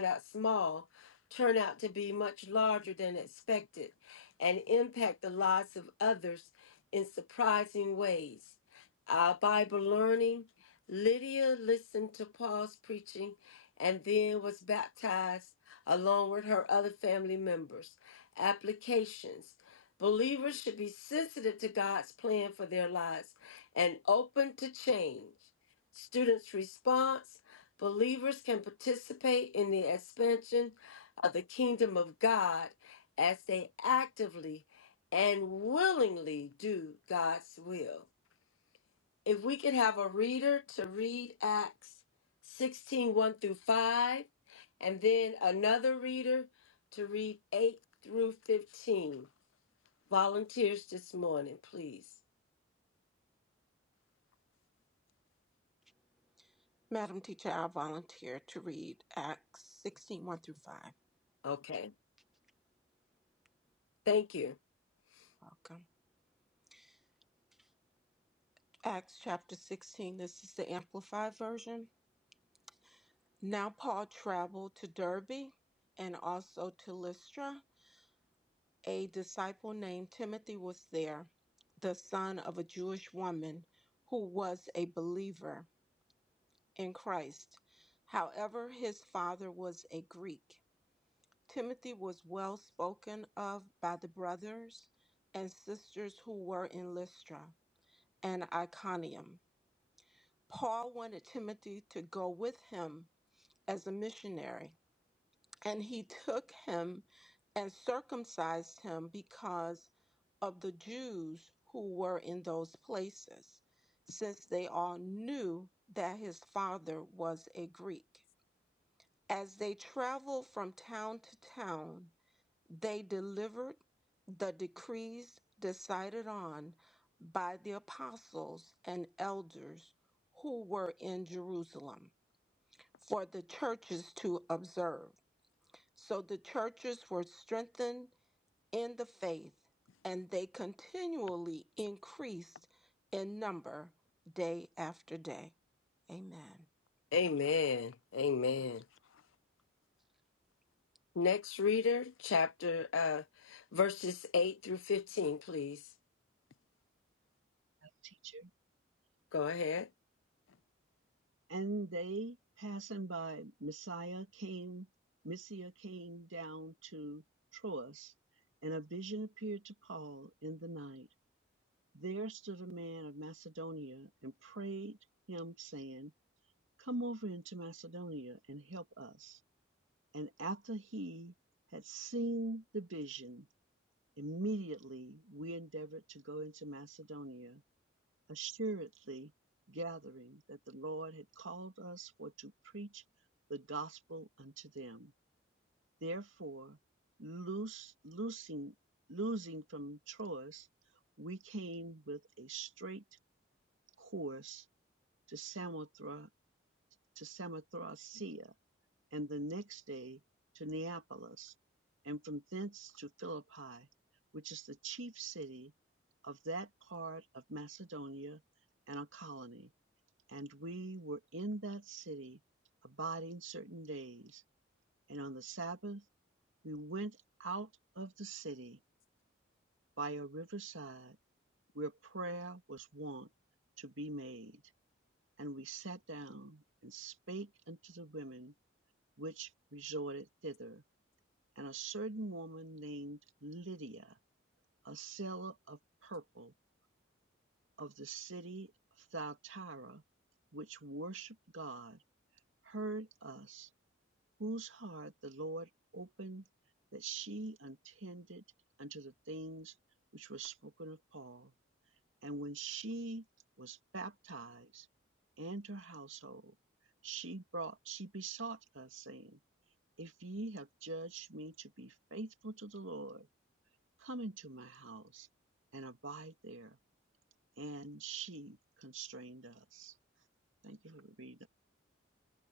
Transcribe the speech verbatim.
out small turn out to be much larger than expected and impact the lives of others in surprising ways. Our Bible learning, Lydia listened to Paul's preaching and then was baptized along with her other family members. Applications. Believers should be sensitive to God's plan for their lives and open to change. Students' response. Believers can participate in the expansion of the kingdom of God as they actively and willingly do God's will. If we could have a reader to read Acts sixteen, one through five, and then another reader to read eight through fifteen. Volunteers this morning, please. Madam Teacher, I'll volunteer to read Acts sixteen, one through five. Okay. Thank you. Welcome. Acts chapter sixteen, this is the Amplified version. Now Paul traveled to Derbe and also to Lystra. A disciple named Timothy was there, the son of a Jewish woman who was a believer in Christ. However, his father was a Greek. Timothy was well spoken of by the brothers and sisters who were in Lystra and Iconium. Paul wanted Timothy to go with him as a missionary, and he took him and circumcised him because of the Jews who were in those places, since they all knew that his father was a Greek. As they traveled from town to town, they delivered the decrees decided on by the apostles and elders who were in Jerusalem for the churches to observe. So the churches were strengthened in the faith, and they continually increased in number day after day. Amen. Amen. Amen. Next reader, chapter uh, verses eight through fifteen, please. Teacher. Go ahead. And they passing by Messiah came, Mysia came down to Troas, and a vision appeared to Paul in the night. There stood a man of Macedonia and prayed him, saying, Come over into Macedonia and help us. And after he had seen the vision, immediately we endeavored to go into Macedonia, assuredly gathering that the Lord had called us for to preach the gospel unto them. Therefore, loose, loosing, losing from Troas, we came with a straight course to Samothra, to Samothracia, and the next day to Neapolis, and from thence to Philippi, which is the chief city of that part of Macedonia and a colony. And we were in that city abiding certain days. And on the Sabbath we went out of the city by a riverside where prayer was wont to be made. And we sat down and spake unto the women which resorted thither. And a certain woman named Lydia, a seller of purple, of the city of Thyatira, which worshipped God, heard us, whose heart the Lord opened, that she attended unto the things which were spoken of Paul. And when she was baptized, and her household, she brought, she besought us, saying, If ye have judged me to be faithful to the Lord, come into my house and abide there. And she constrained us. Thank you for the reading.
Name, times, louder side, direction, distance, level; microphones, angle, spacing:
voice 1, 0.0-6.4 6.9-8.4 8.7-10.5 10.9-15.4 15.7-25.3 26.0-38.0 39.3-41.7 42.5-46.5 46.9-49.3 50.1-52.0 61.4-61.9 64.1-64.6 147.1-148.8 151.2-155.8 159.3-159.9, left 6 dB, 85° left, 0.5 m, -33 dB
voice 2, 56.9-59.7 60.1-60.4 60.7-60.9 65.4-65.8 66.7-66.9 68.8-71.9 72.8-73.0 73.4-75.5 76.0-78.0 78.8-81.3 81.8-83.6 84.1-85.7 86.8-87.4 87.8-90.4 91.5-94.8 95.3-97.5 98.2-99.4 100.5-103.1 103.7-104.7 105.6-109.9 110.4-111.5 111.7-113.6 114.1-115.7 116.0-118.0 119.3-122.1 122.7-123.8 124.3-126.9 127.2-129.9 130.3-132.1 133.0-135.1 135.7-138.1 138.7-139.5 140.0-142.6 143.1-143.9 144.4-145.5 146.1-146.6, equal, ahead, 1.0 m, -42 dB
voice 3, 157.8-158.5 161.5-164.9 165.2-167.2 167.5-168.1 168.6-171.1 171.9-175.0 175.3-176.1 176.8-179.4 180.1-181.3 181.7-183.5 184.2-187.6 188.3-189.3 189.7-193.0 193.5-195.1 196.0-196.8 197.2-198.7 199.1-200.7 201.2-203.0 204.0-204.6 205.3-206.3 207.2-208.5 209.1-210.2 210.5-211.5 212.0-213.9 214.3-215.7 216.2-218.4 218.9-219.7 220.3-222.4 222.8-224.4 225.1-226.0 226.6-227.7 228.0-228.8 230.0-231.2 231.7-233.3 233.8-234.6 235.4-238.5 239.2-240.8 241.6-244.2 244.8-246.5 247.8-248.7 249.0-250.0 250.5-252.0 252.6-253.7 254.4-256.4 256.9-258.4 258.8-259.7 260.1-261.5 262.2-263.2 263.6-264.9 265.4-266.5 267.0-269.4 270.0-273.3 274.0-275.3 275.7-276.8 277.6-279.9 280.6-281.5, right 2 dB, 85° right, 2.4 m, -43 dB
head